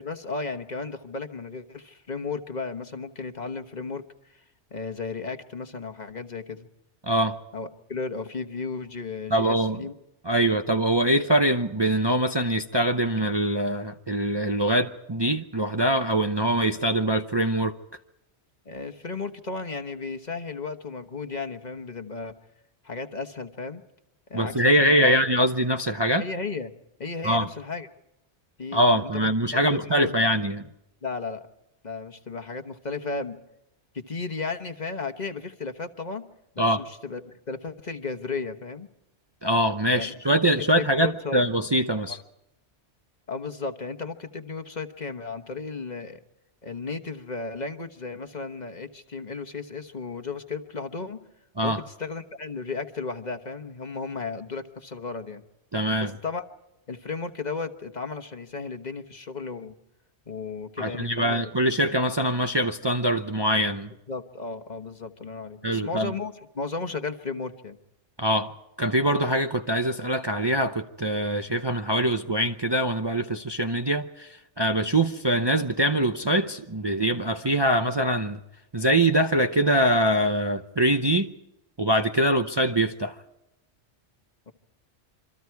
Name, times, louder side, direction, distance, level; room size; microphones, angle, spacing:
voice 1, 0.0-4.4 4.7-6.7 7.5-9.9 18.6-22.3 22.8-23.8 24.3-25.1 26.1-26.7 27.0-27.9 28.6-30.1 31.0-31.4 31.8-33.4 33.9-36.2 36.5-38.9 39.9-40.1 40.4-41.4 42.1-42.2 43.3-46.2 46.6-51.2 51.6-55.4 56.0-56.5 56.9-59.7 60.3-61.5 64.1-67.8 84.5-84.6, left 4 dB, 40° left, 1.3 m, -34 dB
voice 2, 7.0-7.4 9.3-9.8 10.2-17.7 24.3-26.2 27.2-27.5 28.7-30.6 36.6-36.8 39.4-42.2 51.6-51.8 55.7-56.1 60.8-63.9 65.6-66.1 68.2-68.5 68.8-78.4 78.7-81.3 81.8-83.1, right 1 dB, 25° right, 0.7 m, -23 dB
27.0 x 25.0 x 4.7 m
omnidirectional pair, 1.2 m